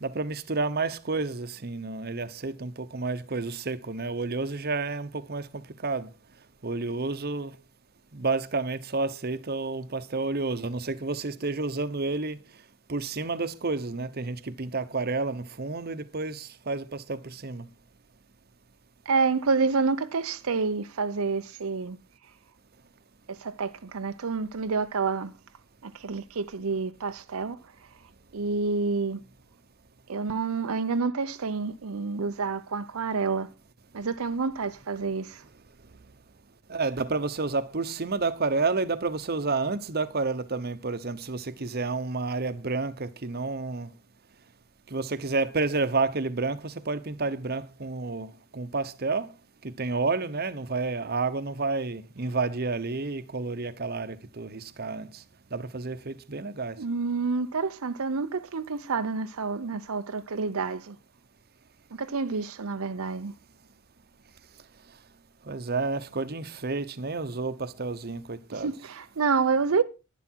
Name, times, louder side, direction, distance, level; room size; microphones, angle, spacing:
voice 1, 0.0-6.1 6.6-7.5 8.1-12.4 12.9-17.7 36.7-43.9 44.9-49.3 49.6-55.2 55.5-56.8 65.4-68.7, right 3 dB, 45° right, 0.9 m, -30 dB
voice 2, 19.1-22.0 23.3-25.3 25.8-27.6 28.3-29.2 30.1-33.5 33.9-35.4 56.8-61.0 62.0-63.3 68.5-69.8, right 4 dB, 75° right, 0.7 m, -28 dB
11.5 x 11.0 x 4.5 m
head